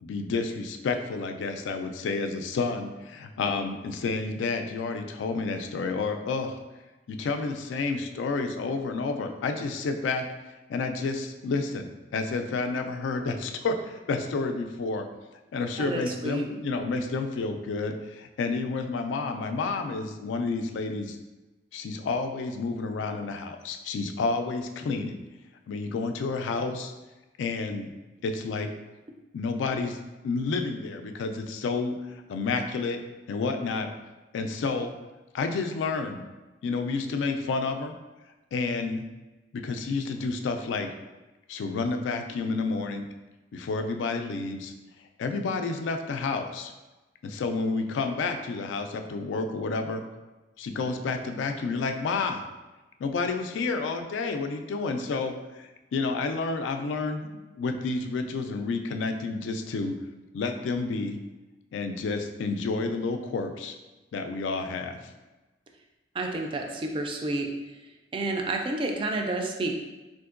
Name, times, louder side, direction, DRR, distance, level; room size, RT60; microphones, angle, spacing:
voice 1, 0.0-6.5 7.1-10.3 10.7-15.1 15.5-21.2 21.7-25.2 25.7-26.9 27.4-27.9 28.2-28.7 29.3-30.0 30.2-33.0 33.3-33.9 34.3-34.9 35.3-36.2 36.6-37.9 38.5-39.1 39.5-40.9 41.5-43.1 43.5-44.7 45.2-46.7 47.2-50.0 50.6-52.4 53.0-57.3 57.6-60.0 60.3-61.2 61.7-63.8 64.1-65.1, left 4 dB, 80° left, 6 dB, 0.3 m, -30 dB
voice 2, 15.8-16.4 66.1-67.5 68.1-69.7, right 2 dB, 30° right, 3 dB, 0.3 m, -30 dB
3.6 x 2.5 x 2.4 m, 1.1 s
head